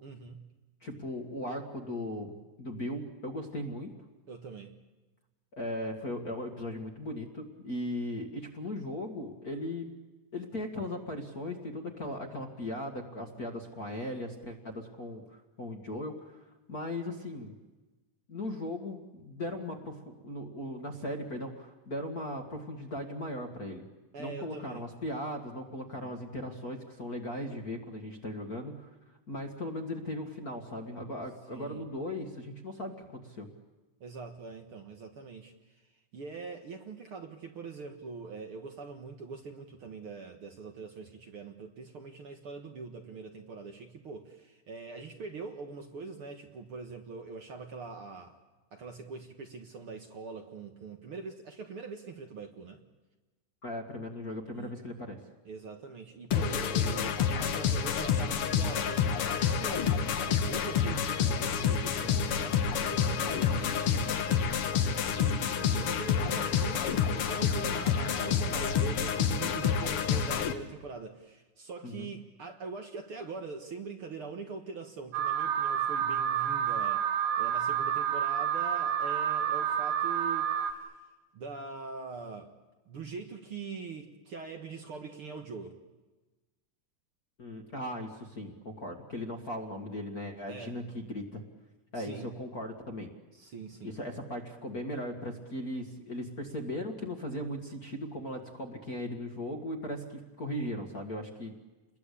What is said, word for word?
Uhum. Tipo, o arco do, do Bill, eu gostei muito. Eu também. É, foi, é um episódio muito bonito. E, e, tipo, no jogo, ele, ele tem aquelas aparições, tem toda aquela, aquela piada, as piadas com a Ellie, as piadas com, com o Joel. Mas, assim, no jogo, deram uma profu- no, o- na série, perdão, deram uma profundidade maior pra ele. Não É, eu colocaram as também. piadas, não colocaram as interações, que são legais de ver quando a gente tá jogando. Mas pelo menos ele teve um final, sabe? Agora, agora no Sim. dois a gente não sabe o que aconteceu. Exato, é, então, exatamente. E é, e é complicado, porque, por exemplo, é, eu gostava muito, eu gostei muito também da- dessas alterações que tiveram, principalmente na história do Bill da primeira temporada. Achei que, pô, é, a gente perdeu algumas coisas, né? Tipo, por exemplo, eu, eu achava aquela, a- aquela sequência de perseguição da escola com, com a primeira vez, acho que é a primeira vez que você enfrenta o Baiacu, né? É, primeiro no jogo, é a primeira vez que ele aparece. Exatamente. E, pô, a- aquela coisa que eu achava mais da hora. Temporada. Só que Uhum. a- eu acho que até agora, sem brincadeira, a única alteração que, na minha opinião, foi bem-vinda é, na segunda temporada é, é o fato da, do jeito que, que a Abby descobre quem é o Joel. Hum, Ah, isso sim, concordo. Que ele não fala o nome dele, né? É a Tina É, que grita. É, isso eu sim, concordo também. sim, Isso, sim. essa parte ficou bem melhor. Parece que eles, eles perceberam que não fazia muito sentido como ela descobre quem é ele no jogo e parece que corrigiram, sabe? Eu acho que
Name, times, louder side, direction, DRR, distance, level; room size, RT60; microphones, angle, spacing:
voice 1, 0.0-0.5 4.3-4.8 24.1-24.8 26.0-26.2 31.5-31.9 34.0-35.8 36.1-48.4 48.7-52.8 54.5-54.8 55.5-64.5 65.1-77.1 77.4-80.9 81.3-82.5 82.9-85.8 90.5-90.8 92.0-92.3 93.3-93.9, right 4 dB, 50° right, 5 dB, 2.2 m, -43 dB
voice 2, 0.8-3.9 5.5-9.9 10.3-17.6 18.3-23.9 24.2-28.9 29.3-33.5 53.6-55.2 71.8-72.1 87.4-91.4 91.9-93.1 93.8-101.5, left 1 dB, 35° left, 4 dB, 2.0 m, -38 dB
sound 1, 56.3-70.5, left 7 dB, 55° left, 2.0 m, -28 dB
Alarm, 75.1-80.7, right 9 dB, 85° right, 3.2 m, -29 dB
29.0 x 21.5 x 8.5 m, 1.2 s
omnidirectional pair, 3.6 m